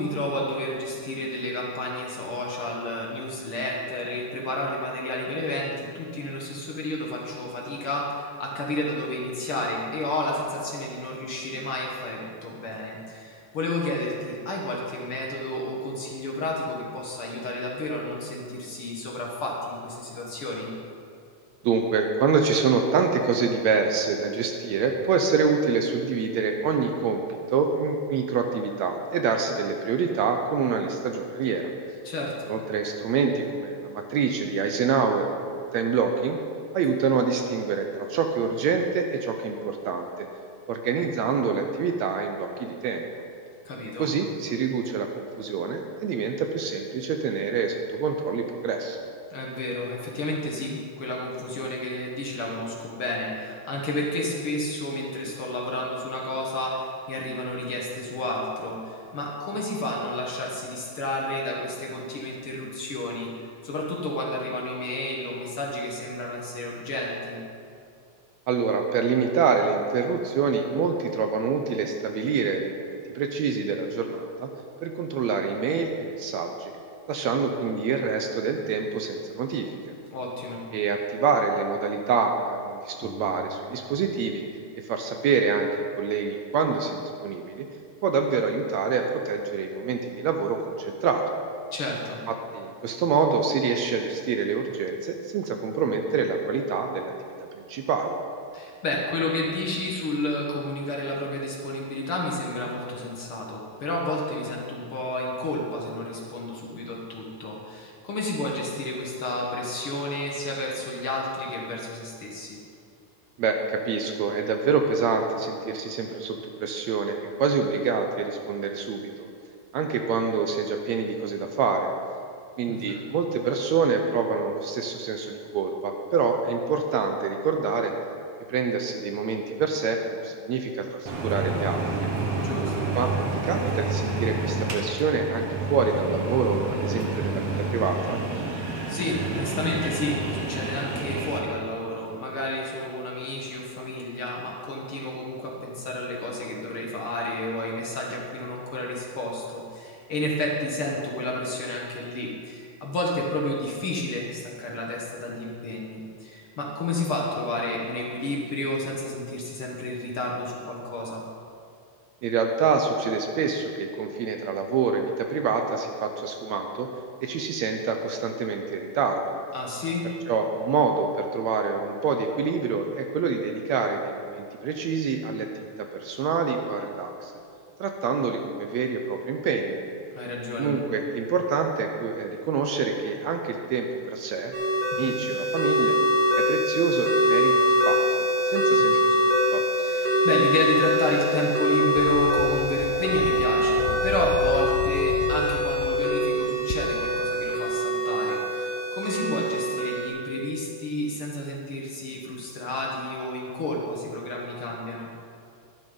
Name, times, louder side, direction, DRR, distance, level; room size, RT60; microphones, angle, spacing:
voice 1, 0.0-20.7 32.0-32.5 43.6-44.1 49.3-63.3 63.6-67.4 80.1-80.6 83.0-83.4 91.7-92.2 98.5-112.6 122.7-123.0 132.4-132.7 138.6-161.2 169.5-170.1 180.1-180.7 184.9-185.2 188.7-189.1 189.8-205.1, left 1 dB, 55° left, -1 dB, 1.9 m, -31 dB
voice 2, 21.6-27.2 27.5-31.7 32.5-36.4 36.7-40.3 40.7-43.1 44.0-49.0 68.5-74.5 74.8-76.7 77.1-79.9 80.7-84.4 84.8-85.7 86.0-87.7 88.0-91.2 92.3-97.1 97.7-98.2 113.4-119.1 119.7-121.9 122.6-127.9 128.5-132.1 133.0-138.2 162.2-166.9 167.2-169.4 170.3-177.3 177.8-179.8 180.6-184.5 185.0-186.0 186.4-187.5 187.9-189.1 189.5-189.6, right 5 dB, 75° right, 5 dB, 1.8 m, -26 dB
sound 1, 131.1-141.4, right 3 dB, 55° right, 2.3 m, -29 dB
sound 2, 184.5-200.1, equal, 40° right, 2.9 m, -23 dB
sound 3, 191.9-196.1 196.7-196.8, left 7 dB, 80° left, 1.3 m, -34 dB
12.0 x 11.0 x 5.4 m, 2.4 s
omnidirectional pair, 3.5 m